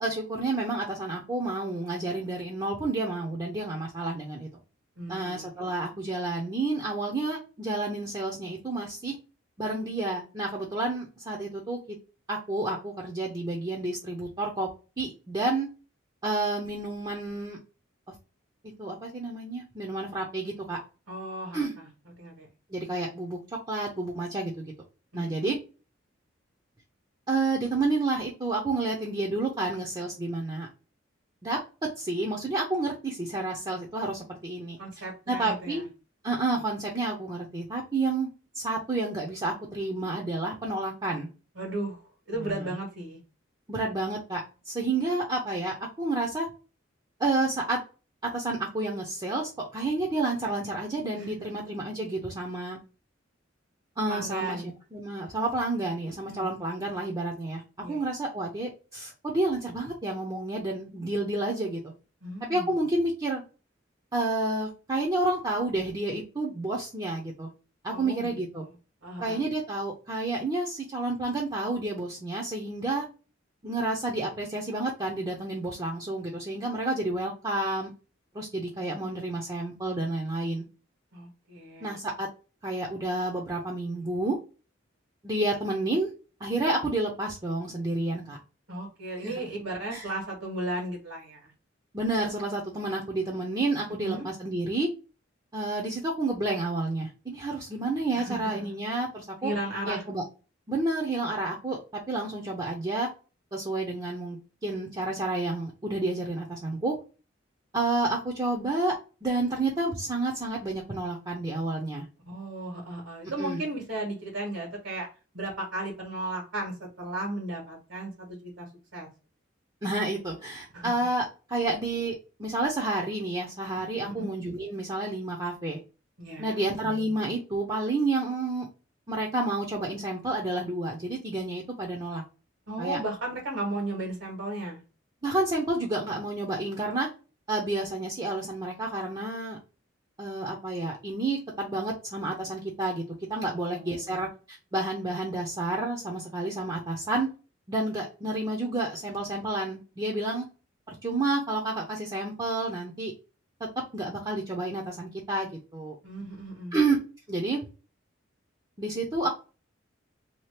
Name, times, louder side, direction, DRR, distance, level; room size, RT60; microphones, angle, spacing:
voice 1, 0.0-4.5 5.1-9.2 9.6-12.0 12.3-14.7 15.0-15.7 16.2-17.6 18.6-20.8 21.5-21.8 22.7-23.4 23.7-24.6 25.1-25.6 27.3-30.7 31.4-31.6 32.0-34.8 35.3-35.8 36.2-41.3 42.4-42.8 43.7-46.5 47.2-47.8 48.3-52.8 54.0-61.8 62.5-63.4 64.1-67.5 67.8-68.7 69.2-73.1 73.6-77.9 78.3-80.6 81.8-82.3 82.6-84.4 85.2-86.1 86.4-88.4 89.2-89.5 89.9-90.1 91.9-94.9 95.5-99.5 99.9-100.2 100.7-103.1 103.5-107.0 107.7-112.0 113.4-113.6 119.8-122.1 122.4-125.8 126.4-128.7 129.1-132.2 132.8-133.0 135.2-137.1 137.5-139.6 140.2-143.0 143.3-147.3 147.7-150.5 150.9-153.1 153.6-153.7 153.9-156.0 156.7-157.0 157.3-157.7 158.8-159.3, right 2 dB, 20° right, -1 dB, 0.6 m, -30 dB
voice 2, 5.0-5.5 21.1-21.9 22.2-22.5 25.1-25.5 34.8-35.8 41.5-42.0 42.3-43.2 51.1-51.5 54.1-54.7 56.3-56.5 57.8-58.1 62.2-62.8 67.9-68.4 69.0-69.4 81.1-82.0 88.7-91.5 94.0-94.2 98.1-98.7 99.4-100.0 112.3-115.1 115.3-118.7 118.9-119.1 120.7-120.9 124.0-124.3 126.2-126.6 132.7-134.8 143.5-144.2 156.0-156.7, right 1 dB, 80° right, -2 dB, 1.4 m, -35 dB
2.8 x 2.4 x 3.2 m, 0.33 s
head